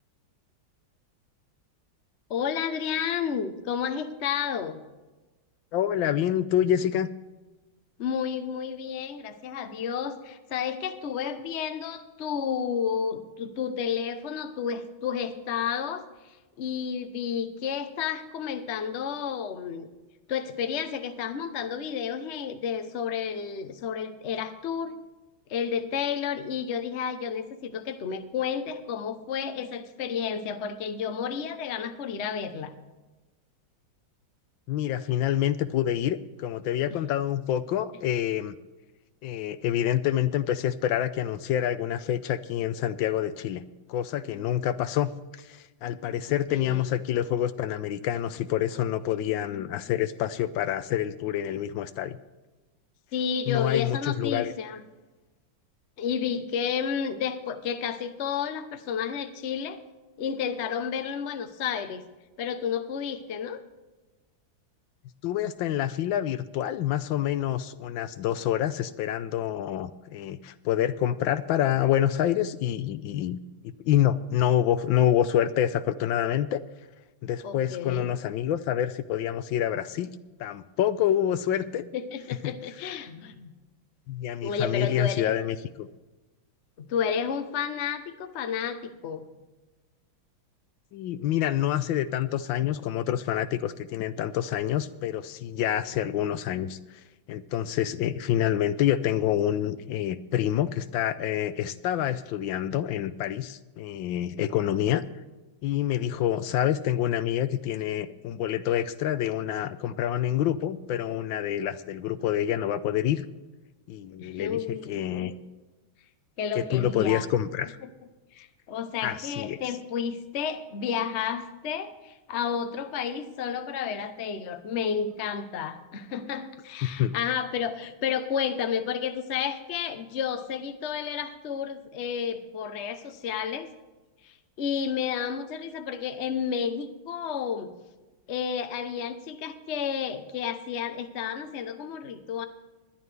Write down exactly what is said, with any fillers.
Hola Adrián, ¿cómo has estado? Hola, bien, ¿tú, Jessica? Muy, muy bien, gracias a Dios. Sabes que estuve viendo tu, tu, tu teléfono, tu es- tus estados y vi que estabas comentando mm, tu experiencia, que estabas montando videos en- de, sobre el, sobre el Eras Tour, el de Taylor, y yo dije, ay, yo necesito que tú me cuentes cómo fue esa experiencia, porque yo moría de ganas por ir a verla. Mira, finalmente pude ir. Como te había contado un poco, eh, eh, evidentemente empecé a esperar a que anunciara alguna fecha aquí en Santiago de Chile, cosa que nunca pasó. Al parecer Ok. teníamos aquí los Juegos Panamericanos y por eso no podían hacer espacio para hacer el tour en el mismo estadio. Sí, yo No vi hay esa muchos lugares. noticia y vi que mm, después que casi todas las personas de Chile intentaron verlo en Buenos Aires, pero tú no pudiste, ¿no? Estuve hasta en la fila virtual, más o menos unas dos horas esperando eh, poder comprar para Buenos Aires y, y- y- y no, no hubo, no hubo suerte desafortunadamente. Ok. Después con unos amigos a ver si podíamos ir a Brasil, tampoco hubo suerte, ni a mi Oye, pero familia tú en Ciudad de eres, México. tú eres un fanático, fanático. Y mira, no hace de tantos años como otros fanáticos que tienen tantos años, pero sí ya hace algunos años. Entonces, eh, finalmente yo tengo un eh, primo que está, eh, estaba estudiando en París eh, economía y me dijo, sabes, tengo una amiga que tiene un boleto extra de una, compraron en grupo, pero una de las del grupo de ella no va a poder ir. Y le dije que, Uh, que que lo tú lo podías quería. comprar. O sea Así que te es. fuiste, viajaste a otro país solo para ver a Taylor. Me encanta. Ajá, pero, pero cuéntame, porque tú sabes que yo seguí todo el Eras Tour eh, por redes sociales y me daba mucha risa porque en México eh, habían chicas que, que hacían, estaban haciendo como ritual.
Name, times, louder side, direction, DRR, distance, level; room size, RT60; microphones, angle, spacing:
voice 1, 2.3-4.8 8.0-19.9 20.3-25.0 25.5-32.7 36.9-37.0 46.5-47.0 53.1-54.8 56.0-59.8 60.2-62.0 62.4-63.6 77.4-78.1 81.9-83.5 84.4-85.4 86.8-89.3 114.2-115.4 116.4-117.3 118.3-133.7 134.2-137.7 138.3-142.5, left 7 dB, 50° left, 9 dB, 0.8 m, -31 dB
voice 2, 5.7-7.1 34.7-38.5 39.2-43.6 43.9-45.1 45.4-52.2 53.5-54.5 65.2-73.4 73.6-76.6 77.2-80.1 80.4-81.8 82.4-82.5 84.1-85.9 90.9-97.0 97.3-105.0 105.6-113.2 113.9-115.3 116.6-117.8 119.0-119.6 126.8-127.1, left 11 dB, 75° left, 13 dB, 1.3 m, -27 dB
20.0 x 11.0 x 3.4 m, 1.1 s
omnidirectional pair, 2.2 m